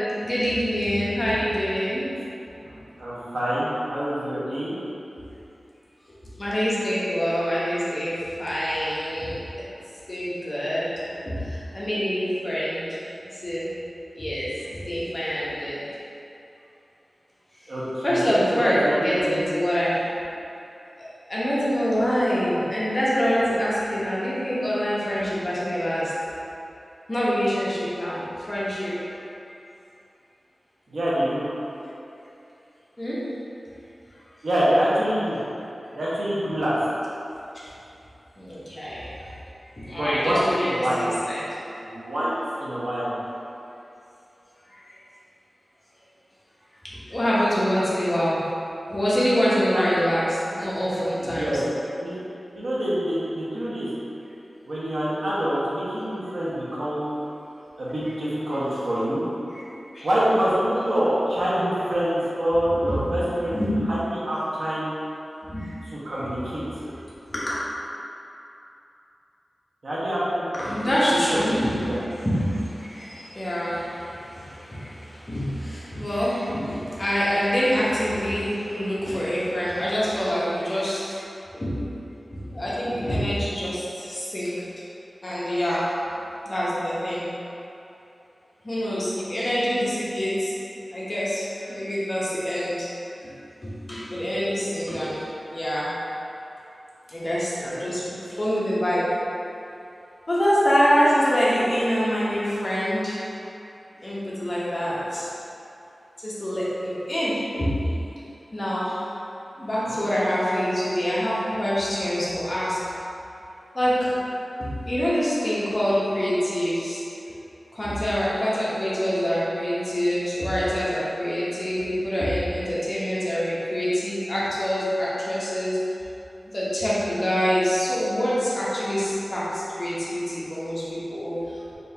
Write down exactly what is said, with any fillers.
Good evening. How are you doing? I'm fine. How is your day? My day is going well. My day is going fine. It's going good. I made a new friend. So, yes, it's going fine and good. First off, Okay. before I What what get into what I, I met him online. And that's what I wanted to ask you now. Do you think online friendship actually lasts? Not relationship now, friendship. Yeah, they do. Hmm? Yeah, they actually do. They actually do last. Okay. But Alright, just once in a curious while. instead. Once in a while. What happened to once in a while? Was it once in a while it lasts, not often times. Yes. You, you know the, the the truth is when you're an adult, making new friends become a bit difficult for you. Why? Because even your childhood friends or your best friends would hardly have time to communicate. They hardly have time to communicate That's or true. be there. Yeah. Well, I, I didn't actively look for a friend. I just felt like we just, I think the energy just synced. And yeah, that's the thing. Who knows? If energy dissipates, I guess maybe that's the end. But the energy sync and yeah, I guess I'm just flowing with the vibe. But that's that. That's just letting me know my new friend. Let me put it like that. Just to let them in. Now, back to what I have for you today. I have questions to ask. Like, you know this thing called creatives? Content, content creators are creatives, writers are creative, people that are in entertainment are creative, actors, actresses, the tech guys. So, what actually sparks creativity for most people?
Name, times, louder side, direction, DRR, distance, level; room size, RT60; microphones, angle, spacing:
voice 1, 0.2-2.1 6.4-9.4 10.1-10.9 11.3-13.0 13.3-13.7 14.2-15.8 18.0-20.0 21.0-26.1 27.1-29.2 33.0-33.2 38.4-39.3 39.8-41.5 44.7-44.8 46.9-48.4 48.9-51.6 59.5-59.6 59.9-60.1 62.6-63.2 63.5-63.8 65.4-65.7 67.3-67.6 70.5-81.2 81.5-81.7 82.3-84.5 85.2-85.9 86.4-87.3 88.6-90.5 90.9-92.9 93.2-93.3 93.6-95.2 95.5-95.9 97.1-99.1 100.3-103.3 104.0-105.3 106.2-107.7 108.5-109.0 109.6-112.8 113.7-114.2 114.6-117.0 117.7-125.8 126.5-131.7, equal, 35° left, -9 dB, 1.0 m, -25 dB
voice 2, 2.6-4.8 17.7-19.4 30.9-31.5 34.4-35.4 35.9-36.8 39.9-41.1 41.8-43.1 49.7-49.8 51.2-51.6 52.0-53.9 54.7-57.1 57.8-59.2 60.0-63.6 63.9-64.9 65.8-66.6 69.8-70.8 71.3-72.0 109.8-110.0, equal, 80° right, -9 dB, 1.1 m, -26 dB
4.0 x 2.8 x 3.4 m, 2.8 s
wide cardioid pair, 80°, 0 cm